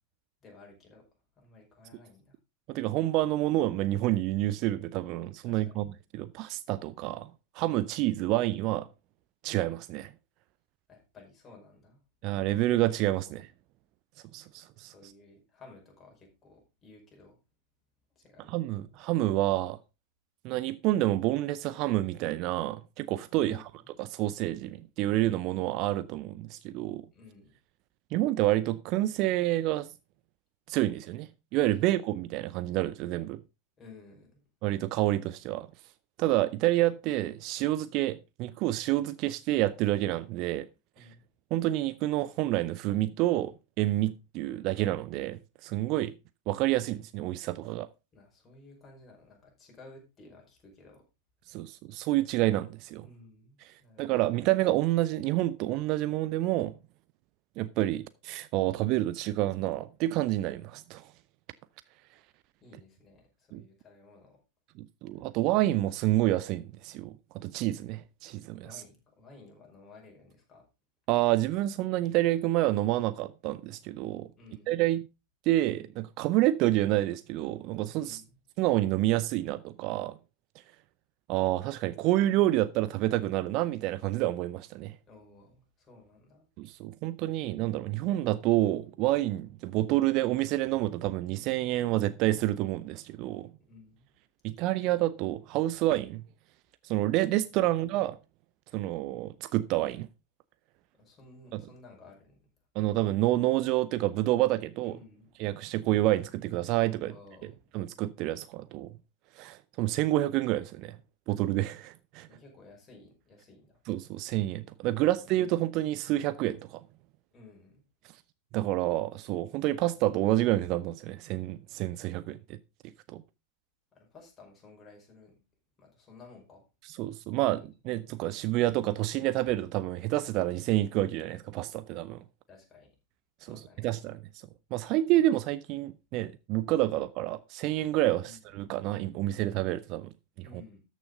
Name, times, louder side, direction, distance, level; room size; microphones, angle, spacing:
voice 1, 0.4-1.0 1.4-2.4 5.4-5.8 10.9-12.0 12.8-12.9 14.9-17.4 18.1-19.0 23.4-23.9 27.1-27.5 31.8-31.9 33.8-34.4 41.0-41.2 48.1-51.0 53.0-54.3 62.6-64.4 68.6-70.6 74.4-74.7 78.0-78.4 85.1-86.5 93.7-94.1 97.6-97.8 101.0-102.4 104.8-105.3 107.1-107.6 112.3-113.8 114.9-115.1 117.3-117.8 123.9-125.4 125.8-126.6 127.4-127.7 132.5-132.9 133.4-134.0 138.2-138.4 140.4-140.8, left 3 dB, 20° left, 5.1 m, -54 dB
voice 2, 2.7-5.9 6.1-8.9 9.4-10.1 12.2-13.5 14.3-14.9 18.5-19.8 20.4-23.7 24.0-27.0 28.1-29.9 30.7-33.4 34.6-35.7 36.2-40.7 41.5-46.1 46.5-47.9 51.5-53.1 53.6-56.7 57.6-61.1 63.5-63.6 65.0-68.7 71.1-74.3 74.7-75.1 75.5-78.2 78.6-80.2 81.3-85.0 86.6-93.5 94.4-96.2 96.8-98.2 98.7-100.1 101.5-101.6 102.8-104.9 105.4-107.1 107.7-108.9 109.4-111.0 111.3-112.3 113.9-116.8 118.5-122.6 123.1-123.2 127.0-132.2 133.4-133.6 133.8-134.2 134.7-140.1, right 16 dB, 40° right, 0.5 m, -28 dB
13.5 x 6.3 x 3.8 m
figure-of-eight pair, 90°, 0 cm